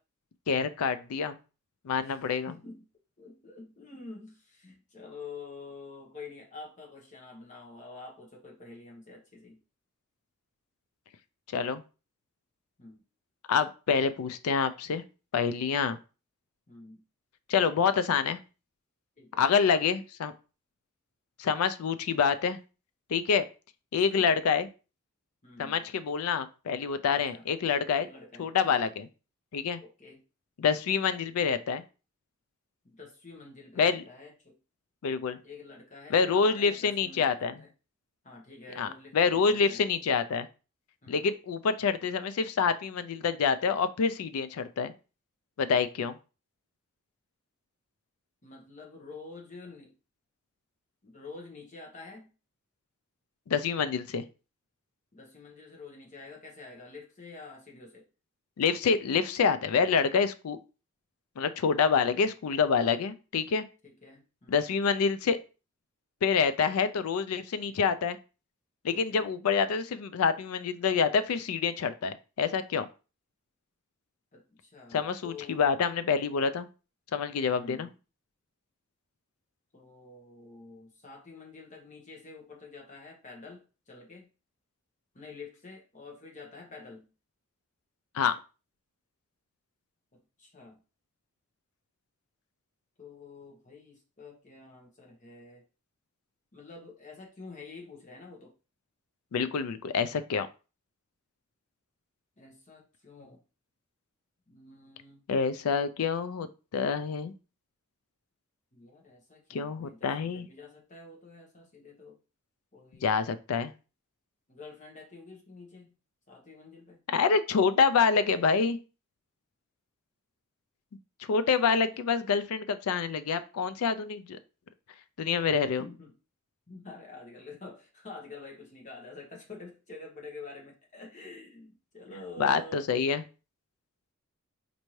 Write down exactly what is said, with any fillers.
कहर काट दिया, मानना पड़ेगा। चलो कोई नहीं, आपका क्वेश्चन आप ना हो, अब आप पूछो कोई पहेली हमसे अच्छी सी। चलो अब पहले पूछते हैं आपसे पहेलियां। चलो बहुत आसान है, अगर लगे सम, समझ बूझ की बात है, ठीक है। एक लड़का है, समझ के बोलना, पहले बता रहे हैं। एक लड़का है, छोटा बालक है, ठीक है, दसवीं मंजिल पे रहता है। दसवीं मंजिल पे रहता है, बिल्कुल। एक लड़का है, वह रोज लिफ्ट से नीचे आता है। हाँ ठीक है, हाँ वह रोज लिफ्ट से नीचे आता है, लेकिन ऊपर चढ़ते समय सिर्फ सातवीं मंजिल तक जाता है और फिर सीढ़ियां चढ़ता है। बताइए क्यों? मतलब रोज रोज नीचे आता है दसवीं मंजिल से। दसवीं मंजिल से रोज नीचे आएगा, कैसे आएगा? लिफ्ट से या सीढ़ियों से? लिफ्ट से, लिफ्ट से आता है। वह लड़का स्कूल, मतलब छोटा बालक है, स्कूल का बालक है, ठीक है, ठीक है। दसवीं मंजिल से पे रहता है तो रोज लिफ्ट से नीचे आता है, लेकिन जब ऊपर जाता है तो सिर्फ सातवीं मंजिल तक जाता है, फिर सीढ़ियां चढ़ता है। ऐसा क्यों? अच्छा, समझ सूझ तो... की बात है, हमने पहले ही बोला था, समझ के जवाब देना। तो सातवीं मंजिल तक नीचे से ऊपर तक जाता है पैदल चल के, नहीं लिफ्ट से, और फिर जाता है पैदल। हाँ। अच्छा, तो भाई इसका क्या आंसर है? मतलब ऐसा क्यों है, यही पूछ रहे हैं ना वो तो। बिल्कुल बिल्कुल, ऐसा क्यों? ऐसा क्यों? ऐसा क्यों होता है यार? ऐसा क्यों होता है? भी जा सकता है वो तो, ऐसा सीधे तो कोई जा सकता है। गर्लफ्रेंड रहती होगी उसके नीचे सातवीं मंजिल पे। अरे छोटा बालक है भाई, छोटे बालक के पास गर्लफ्रेंड कब से आने लगी? आप कौन से आधुनिक दुनिया में रह रहे हो? अरे आजकल तो आजकल भाई कुछ नहीं कहा जा सकता छोटे बच्चे के बड़े के बारे में। चलो बात तो सही है।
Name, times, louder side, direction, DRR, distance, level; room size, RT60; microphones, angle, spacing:
voice 1, 0.5-1.4 1.8-2.5 11.5-11.8 13.5-15.0 15.3-16.0 17.5-18.4 19.4-20.3 21.4-22.6 23.1-23.4 23.9-24.7 25.6-28.1 28.4-29.1 29.5-29.8 30.6-31.8 33.8-34.0 35.0-35.4 36.1-37.5 38.8-40.5 41.1-44.9 45.6-46.2 53.5-54.3 58.6-60.6 61.4-63.6 64.5-65.4 66.2-68.2 68.8-72.9 74.9-76.7 77.1-77.9 88.1-88.3 99.3-100.5 105.3-106.5 106.7-107.3 109.5-110.4 113.0-113.7 117.1-118.8 121.3-124.4 125.2-125.8 132.4-133.2, left 6 dB, 80° left, 12 dB, 0.4 m, -27 dB
voice 2, 2.5-2.8 3.2-9.6 12.8-13.0 16.7-17.0 19.2-19.4 23.9-24.3 25.4-25.9 27.1-27.4 28.0-28.9 29.8-30.2 32.8-34.6 35.4-37.7 38.2-39.8 41.0-41.3 48.4-49.9 51.0-52.3 55.1-58.1 61.8-62.0 63.8-64.7 67.7-67.9 68.9-69.2 74.3-75.7 77.5-77.9 79.7-84.3 85.1-87.1 90.1-90.8 93.0-95.6 96.5-98.5 102.4-103.4 104.5-105.2 108.7-112.2 112.7-113.2 114.5-115.9 116.3-117.0 121.9-122.0 123.5-123.8 125.8-126.1 126.7-132.8, left 3 dB, 35° left, -1 dB, 1.1 m, -48 dB
4.4 x 2.6 x 3.1 m, 0.33 s
head